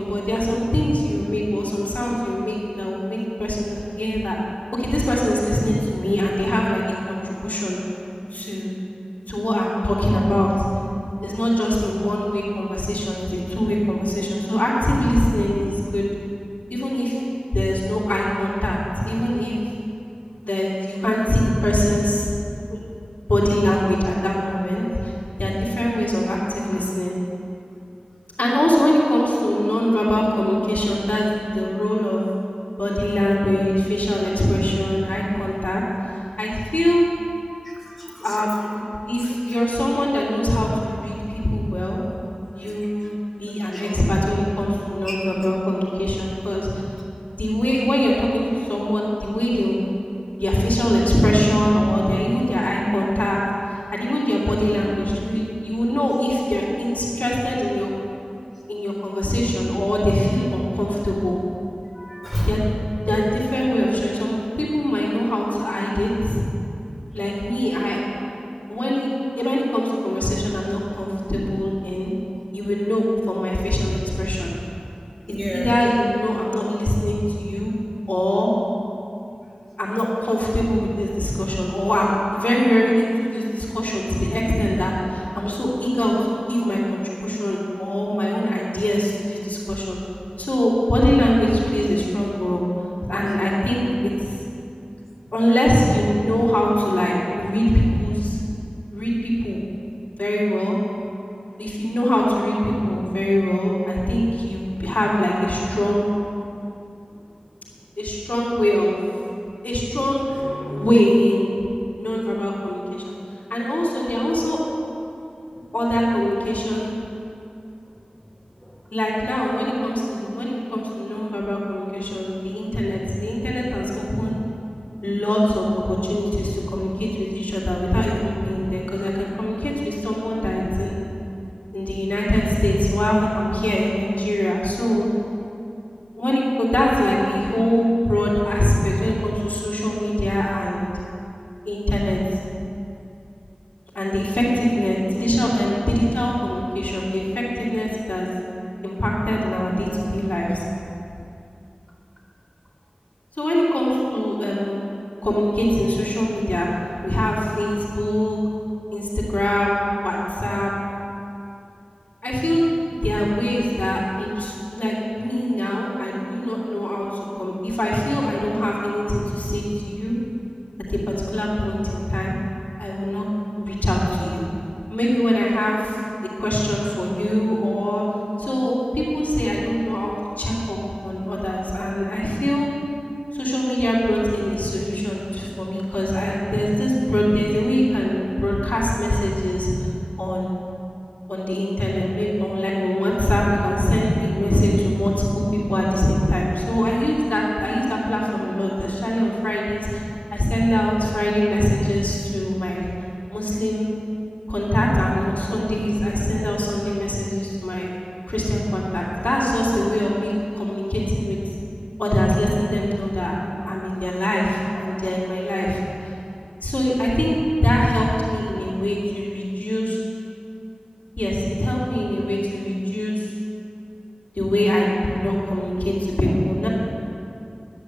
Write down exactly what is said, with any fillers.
But there are some things you make or some sounds you make that will make the person hear that okay, this person is listening to me and they have like a contribution to to what I'm talking about. It's not just a one-way conversation, it's a two-way conversation. So active listening is good. Even if there's no eye contact, even if the you can't see the person's body language at that moment, there are different ways of active listening. And also when it comes to non-verbal communication, that's the role of body language, facial expression, eye contact. I feel um, if you're someone that knows how to read people well, you be an expert when it comes to non-verbal communication because the way when you're talking to someone, the way they, their facial expression or their, even their eye contact and even their body language, you, you will know if they're interested in your in your conversation or they feel uncomfortable. There, there are different ways of showing. Some people might know how to hide it. Like me, I when when it comes to conversation I'm not comfortable in, you will know from my facial expression. It's yeah. either you know I'm not listening to you or I'm not comfortable with this discussion or I'm very, very into this discussion to the extent that I'm so eager to give my contribution or my own ideas to the discussion. So body language plays a strong role, and I think it's unless you know how to like read people's read people very well. If you know how to read people very well, I think you have like a strong a strong way of a strong way in non-verbal communication. And also there are also other communication. Like now, when it comes to when it comes to non-verbal communication, the internet, the internet has opened lots of opportunities to communicate with each other without even being there. Because I can communicate with someone that is in, in the United States while I'm here in Nigeria. So when it, that's like the whole broad aspect when it comes to social media and internet. And the effectiveness, digital and digital communication, the effectiveness that's impacted in our day-to-day lives. So when it comes to um, communicating social media, we have Facebook, Instagram, WhatsApp. I feel there are ways that it's like me now, I do not know how to communicate. If I feel I don't have anything to say to you at a particular point in time, I will not reach out to you. Maybe when I have a question for you or so people say I don't know how to check up on others, and I feel social media brought in a solution for me because I there's this broad there's a way you can broadcast messages on on the internet, maybe on like on WhatsApp, you can send a message to multiple people at the same time. So I use that I use that platform a lot, especially on Fridays. I send out Friday messages to my Muslim contact, and on Sundays I send out Sunday messages to my Christian contact. That's just a way of me communicating with others, letting them know that I'm in their life and they're in my life. So I think that helped me in a way to reduce, yes, it helped me in a way to reduce the way I do not communicate to people. Not,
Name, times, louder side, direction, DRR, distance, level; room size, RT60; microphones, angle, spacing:
voice 1, 0.0-4.4 4.7-7.8 8.3-8.7 9.3-10.8 11.2-16.1 16.7-17.2 17.5-18.8 19.0-19.6 20.4-22.4 22.7-22.8 23.3-25.1 25.4-27.1 28.4-32.3 32.8-37.0 38.2-42.0 42.5-46.8 47.2-49.9 50.4-53.4 53.7-57.9 58.7-61.4 62.5-62.6 63.1-66.4 67.1-68.1 68.7-69.1 69.4-72.1 72.5-74.5 75.3-77.7 78.1-78.5 79.8-90.0 90.4-92.6 93.1-94.4 95.3-98.4 98.9-99.6 100.2-100.8 101.6-106.1 108.0-109.0 109.6-111.5 112.0-113.1 113.5-114.6 115.7-117.0 118.9-124.4 125.0-131.1 131.7-135.1 136.2-140.9 141.6-142.2 143.9-148.3 148.8-150.6 153.4-154.8 155.2-156.7 157.0-158.4 158.9-160.7 162.2-162.6 162.9-170.2 170.9-172.3 172.8-173.3 173.6-174.4 174.9-176.0 176.4-178.1 178.4-182.7 183.3-189.9 190.2-190.6 191.3-200.0 200.3-202.9 203.3-203.9 204.5-207.9 208.3-211.4 212.0-213.4 213.6-216.1 216.6-217.4 217.6-220.0 221.2-223.3 224.3-226.7, left 1 dB, 70° left, -5 dB, 3.0 m, -22 dB
voice 2, 37.6-38.5 42.6-42.9 43.7-44.0 45.0-45.2 61.9-62.6 75.3-75.7 115.5-115.7 118.6-118.8, equal, 5° right, -4 dB, 3.9 m, -31 dB
10.5 x 9.9 x 8.2 m, 2.6 s
wide cardioid pair, 45°, 3 cm